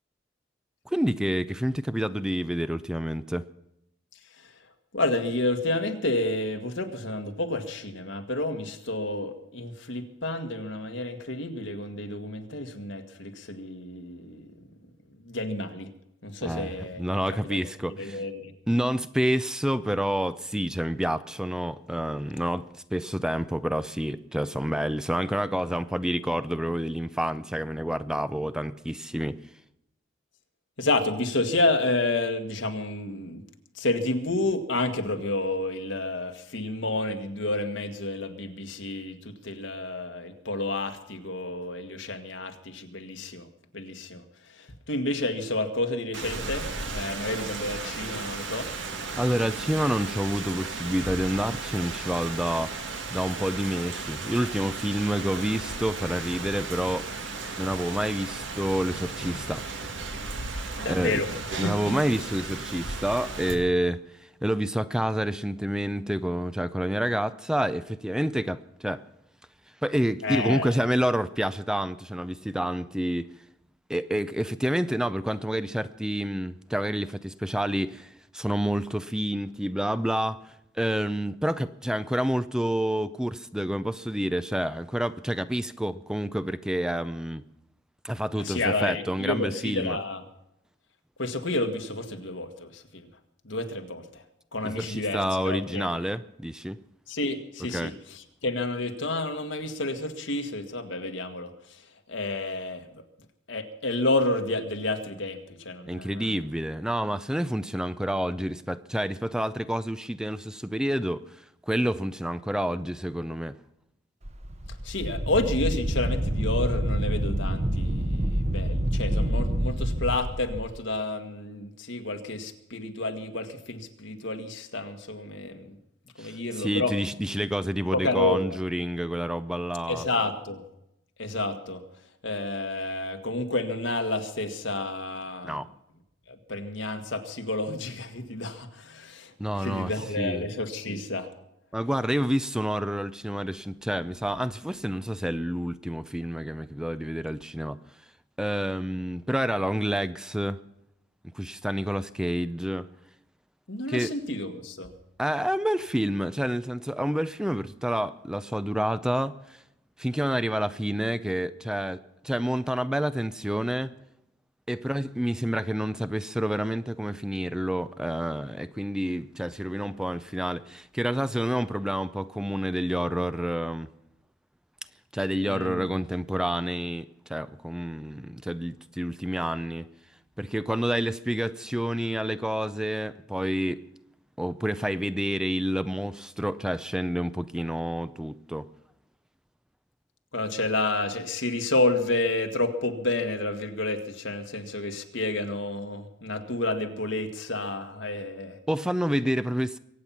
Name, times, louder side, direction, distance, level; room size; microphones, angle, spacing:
voice 1, 0.9-3.4 16.4-18.2 18.7-29.4 49.2-57.1 57.6-59.6 60.9-61.2 61.6-69.1 69.8-73.3 73.9-87.4 88.0-90.0 94.6-96.8 97.7-97.9 105.9-111.2 111.7-113.6 126.2-130.1 135.4-135.7 139.4-139.9 140.2-140.4 141.7-147.8 148.4-150.6 151.3-152.9 153.9-154.1 155.2-159.6 160.0-163.9 164.7-173.9 175.1-179.9 180.4-183.8 184.4-188.7 198.7-199.8, equal, 5° right, 0.5 m, -28 dB
voice 2, 4.9-14.5 15.3-15.9 16.2-17.6 18.0-18.5 30.8-33.4 33.8-43.5 43.7-44.2 44.6-48.7 60.8-61.3 61.6-62.0 70.2-70.8 88.4-90.2 91.2-93.1 93.5-94.0 94.5-95.9 97.1-101.5 102.1-102.9 103.5-106.3 114.8-125.8 126.2-126.9 127.9-128.4 129.9-130.6 131.2-131.8 132.2-135.6 136.3-139.3 139.6-141.3 153.7-154.9 175.4-175.9 190.3-198.6, left 2 dB, 90° left, 1.8 m, -30 dB
Rain, 46.1-63.5, right 3 dB, 80° right, 2.0 m, -35 dB
Wind, 114.2-120.6, right 1 dB, 35° right, 1.1 m, -27 dB
23.5 x 9.0 x 5.8 m
head